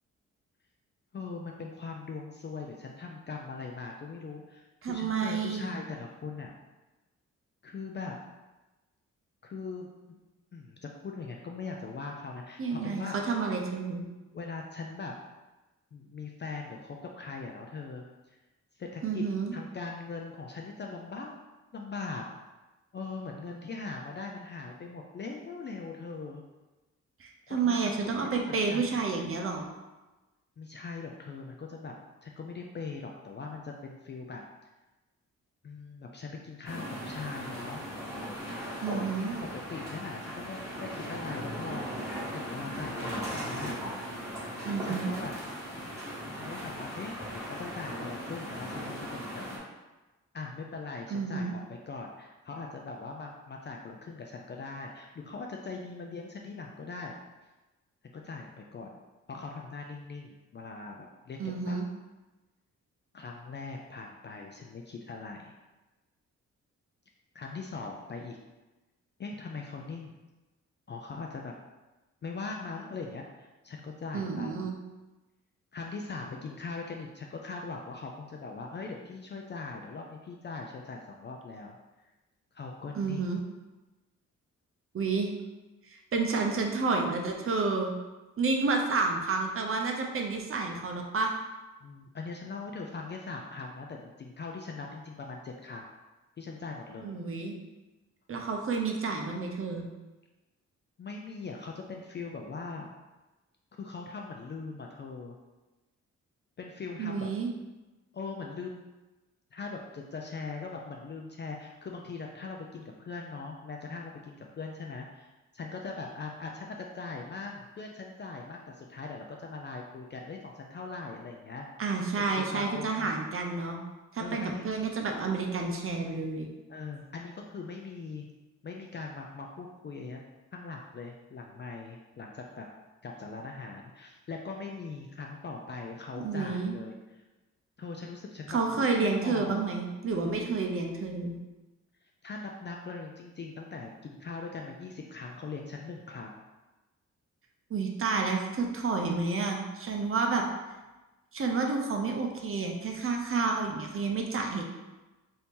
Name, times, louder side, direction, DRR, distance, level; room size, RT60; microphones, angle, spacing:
voice 1, 1.1-6.5 7.6-8.2 9.4-10.2 10.5-13.2 14.3-15.1 15.9-18.4 18.8-19.2 19.5-21.4 21.7-22.3 22.9-26.4 27.5-29.0 30.6-31.9 32.2-34.4 35.6-37.8 39.0-41.9 42.3-43.8 44.9-45.4 46.3-49.6 50.3-57.1 58.1-59.0 59.3-61.4 61.7-61.8 63.1-65.5 67.3-68.4 69.2-70.2 70.9-71.6 72.2-74.7 75.7-81.8 82.5-83.3 91.8-95.9 96.4-97.2 101.0-102.9 103.8-105.4 106.6-107.3 108.1-108.8 109.5-115.3 115.5-121.7 122.2-123.1 124.2-124.7 126.7-128.3 128.6-130.2 130.5-132.7 133.0-136.9 137.8-139.6 142.2-146.4, left 4 dB, 35° left, 1 dB, 0.4 m, -41 dB
voice 2, 4.8-5.7 12.6-14.0 19.0-19.5 27.2-29.7 38.8-39.4 44.6-45.1 51.1-51.5 61.4-61.9 74.1-74.8 83.0-83.4 84.9-85.3 86.1-87.9 88.4-91.3 97.0-97.5 98.3-99.9 107.0-107.5 121.8-123.8 124.1-126.5 136.2-136.7 138.5-141.4 147.7-150.4 151.3-154.6, right 4 dB, 45° right, 2 dB, 0.6 m, -30 dB
sound 1, 36.7-49.6, equal, 10° right, 1.4 m, -38 dB
2.8 x 2.7 x 3.5 m, 1.1 s
cardioid pair, 70°, 30 cm